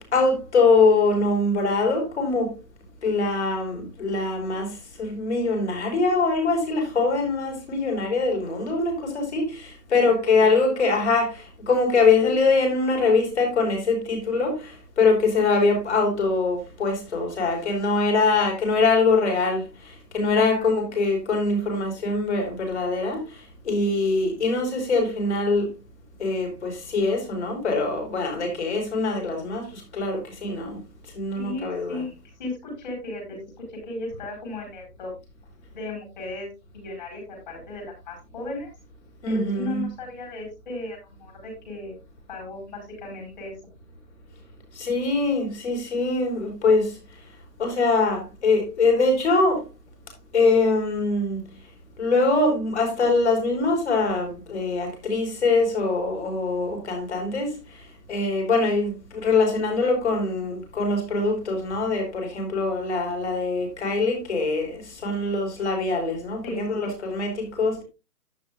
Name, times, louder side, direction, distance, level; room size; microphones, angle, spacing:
voice 1, 0.1-2.5 3.0-4.7 5.0-19.6 20.1-23.2 23.6-25.7 26.2-30.8 31.1-32.0 39.2-39.8 44.8-46.9 47.6-49.6 50.3-51.5 52.0-57.5 58.1-67.8, left 3 dB, 45° left, 4.9 m, -23 dB
voice 2, 10.0-10.6 20.3-21.0 31.3-35.1 35.7-38.7 39.3-42.0 42.3-43.5 66.4-67.0, left 2 dB, 30° left, 4.7 m, -36 dB
11.5 x 9.0 x 2.5 m
hypercardioid pair, 175°, 48 cm